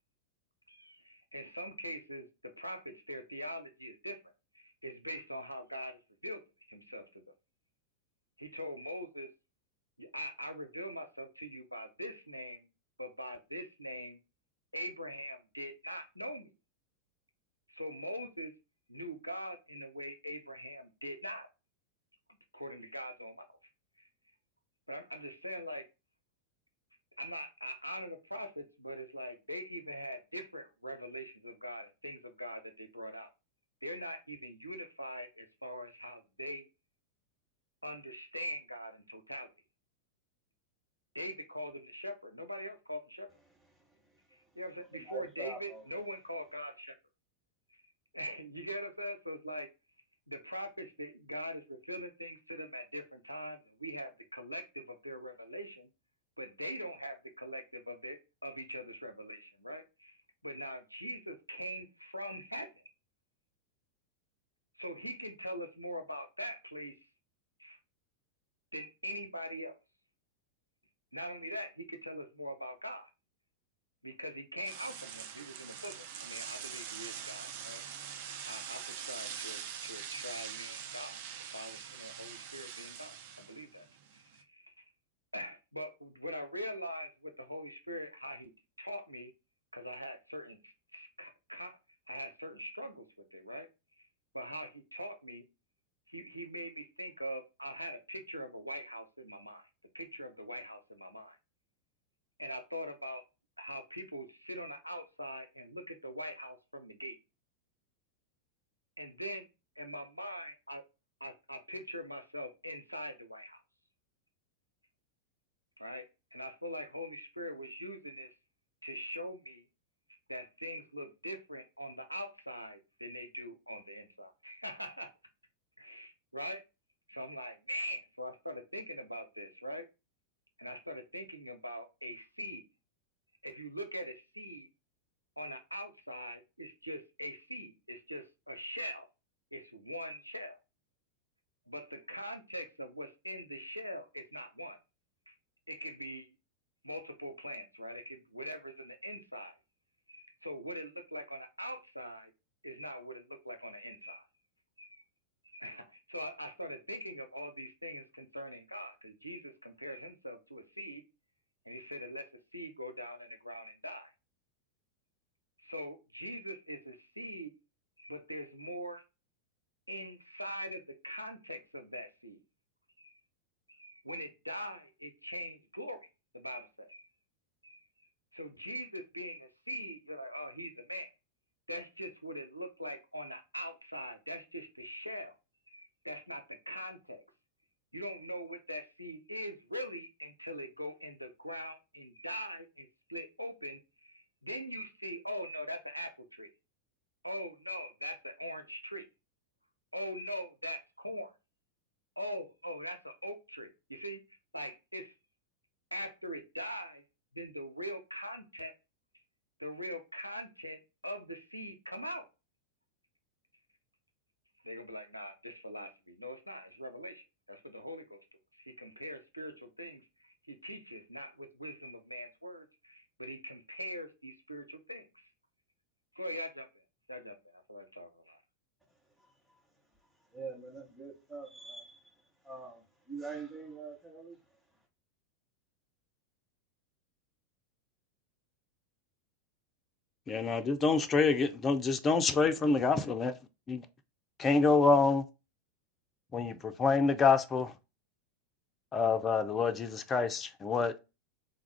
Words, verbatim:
In some cases, the prophets, their theology is different. It's based on how God has revealed himself to them. He told Moses, I, I reveal myself to you by this name, but by this name, Abraham did not know me. So Moses knew God in a way Abraham did not, according to God's own mouth. But I'm, I'm just saying, like, I'm not, I honor the prophets, but it's like they even had different revelations of God and things of God that they brought out. They're not even unified as far as how they understand God in totality. David called him the shepherd. Nobody else called him shepherd. You know what I'm saying? Before David, no one called God shepherd. You get what I'm saying? So it's like the prophets, that God is revealing things to them at different times, and we have the collective of their revelation, but they don't have the collective of their of each other's revelation, right? But now Jesus came from heaven, so he can tell us more about that place than anybody else. Not only that, he could tell us more about God because he came out from him. He was in the bosom. I mean, I believe he is God, right? I, I subscribe to, to a triune God, Father, Son, and Holy Spirit being God. I believe that. But what I realized with the Holy Spirit, how he taught me, because I had certain, I had certain struggles with it, right? But how he taught me, he, he made me think of, I had a picture of a White House in my mind, the picture of the White House in my mind. And I thought about how people sit on the outside and look at the White House from the gate. And then in my mind, I, I, I picture myself inside the White House. Right? And I feel like Holy Spirit was using this to show me that things look different on the outside than they do on the inside. Right? So I'm like, man. So I started thinking about this, right? And I started thinking about a seed. If you look at a seed on the outside, it's just a seed. It's just a shell. It's one shell. But the context of what's in the shell is not one. It could be multiple plants, right? It could whatever's in the inside. So what it looked like on the outside is not what it looked like on the inside. So I, I started thinking of all these things concerning God, because Jesus compares himself to a seed, and he said, let the seed go down in the ground and die. So Jesus is a seed, but there's more inside of the context of that seed. When it died, it changed glory, the Bible says. So Jesus being a seed, you're like, oh, he's a man. That's just what it looked like on the outside. That's just the shell. That's not the context. You don't know what that seed is really until it go in the ground and die and split open. Then you see, oh, no, that's an apple tree. Oh, no, that's an orange tree. Oh, no, that's corn. Oh, oh, that's an oak tree. You see, like it's after it dies, then the real content, the real content of the seed come out. They're going to be like, nah, this philosophy. No, it's not. It's revelation. That's what the Holy Ghost does. He compares spiritual things. He teaches, not with wisdom of man's words, but he compares these spiritual things. Go ahead, y'all jump in. Y'all jump in. I feel like I'm talking a lot. Yeah, man, that's good stuff, man. Um, you got anything, uh, Kelly? Yeah, no, just don't stray again. Don't just don't stray from the gospel, man. You can't go wrong when you proclaim the gospel of uh, the Lord Jesus Christ and what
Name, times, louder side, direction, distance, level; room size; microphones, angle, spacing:
voice 1, 0.7-4.2 4.5-6.4 6.7-7.2 8.4-9.3 10.0-12.7 13.0-14.2 14.7-16.5 17.7-18.5 18.9-21.5 22.5-23.5 24.9-25.8 27.2-33.3 33.8-36.7 37.8-39.5 41.1-43.3 44.3-47.0 47.7-47.8 48.1-49.7 50.3-55.9 56.4-60.2 60.4-62.8 64.7-67.1 67.6-67.8 68.7-69.8 71.1-73.1 74.0-77.8 78.4-81.2 81.5-83.9 84.1-84.8 85.3-88.5 88.8-89.3 89.7-91.8 92.1-93.1 93.3-93.7 94.0-94.1 94.3-95.4 96.1-99.7 99.9-101.4 102.4-103.2 103.6-107.2 109.0-109.5 109.8-110.8 111.2-113.6 115.8-116.0 116.3-118.4 118.8-119.7 120.3-125.1 125.8-126.6 127.1-129.8 130.6-132.6 133.4-134.7 135.4-139.1 139.5-140.6 141.7-144.8 145.3-145.4 145.7-146.4 146.8-149.6 150.1-152.3 152.6-154.2 154.8-155.0 155.4-161.0 161.7-162.3 162.5-164.1 165.6-167.5 168.0-169.0 169.9-172.4 173.0-173.1 173.7-176.1 176.3-177.0 177.6-177.8 178.3-181.1 181.7-185.4 185.7-187.2 187.9-196.5 197.2-199.1 199.9-201.3 202.2-204.2 204.5-205.1 205.9-207.0 207.3-208.7 209.6-212.3 214.6-218.2 218.5-225.3 226.1-226.7 227.1-228.4, equal, 90° left, 0.5 m, -42 dB
voice 2, 45.0-45.9 229.5-229.6 230.3-232.0 232.4-234.4, right 4 dB, ahead, 1.0 m, -44 dB
sound 1, 74.7-84.4, right 8 dB, 55° right, 0.5 m, -44 dB
voice 3, 240.3-243.3 243.7-243.9 244.4-245.2 246.3-247.7 248.9-250.9, left 4 dB, 20° left, 0.4 m, -27 dB
3.7 x 2.3 x 3.3 m
figure-of-eight pair, 90°, 0 cm